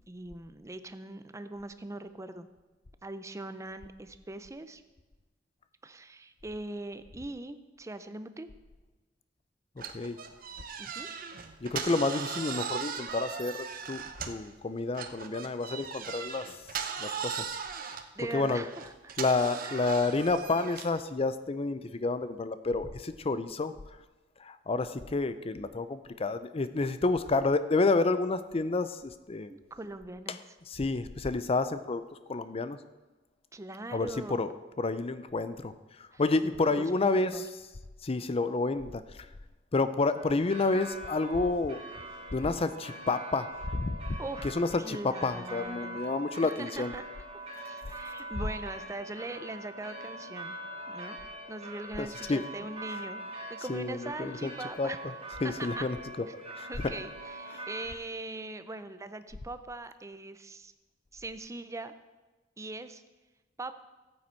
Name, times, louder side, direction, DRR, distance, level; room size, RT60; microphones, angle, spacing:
voice 1, 0.1-2.5 3.0-4.8 5.8-8.5 10.8-11.1 18.2-19.2 19.6-20.1 29.5-30.5 33.5-34.4 36.1-36.2 36.7-37.4 44.2-46.1 46.4-47.0 47.6-50.6 50.9-51.2 51.5-53.2 53.5-55.0 55.4-55.9 56.7-60.7 61.1-61.9 62.6-63.0 63.6-63.8, right 2 dB, 15° right, 11 dB, 0.5 m, -41 dB
sound 1, 9.8-14.5 14.9-21.0, right 7 dB, 50° right, 0.8 m, -38 dB
voice 2, 11.6-16.5 17.0-17.4 18.2-18.6 19.2-23.7 24.4-29.5 30.3-30.4 30.7-32.0 32.3-32.8 33.9-34.5 34.8-35.7 36.2-37.6 38.0-39.0 39.7-41.8 42.3-43.5 43.7-46.9 52.0-52.5 52.9-53.0 53.6-55.1 55.4-56.3 56.6-56.9 57.5-57.7, left 3 dB, 30° left, 12 dB, 0.5 m, -30 dB
sound 2, 40.1-57.9, right 1 dB, 30° right, 2.1 m, -43 dB
14.0 x 8.7 x 4.5 m, 1.2 s
head